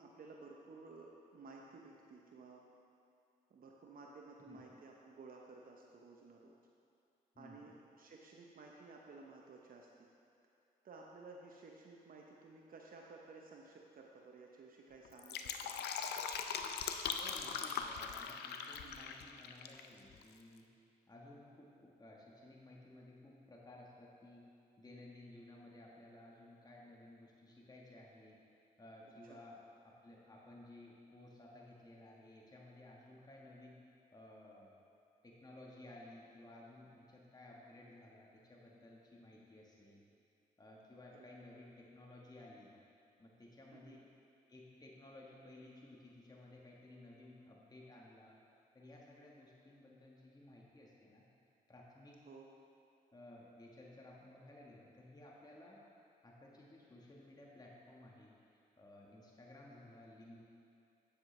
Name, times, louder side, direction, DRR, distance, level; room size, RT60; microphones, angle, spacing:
voice 1, 0.0-2.6 3.5-6.6 7.4-10.1 10.8-15.9 18.8-19.1 29.3-29.4 41.1-41.2 43.7-44.0 52.3-52.5, right 3 dB, 60° right, -1 dB, 0.8 m, -55 dB
voice 2, 4.4-4.7 7.3-7.7 17.2-20.7 21.1-24.4 24.8-28.4 28.8-34.7 35.2-40.0 40.6-42.7 43.2-44.1 44.5-48.4 48.7-51.2 51.7-52.2 53.1-55.8 56.2-60.4, left 1 dB, 25° left, -3 dB, 1.4 m, -57 dB
Fill (with liquid), 15.0-19.8 20.1-20.2, left 7 dB, 80° left, 0.5 m, -41 dB
9.4 x 7.8 x 3.3 m, 2.6 s
cardioid pair, 70°, 17 cm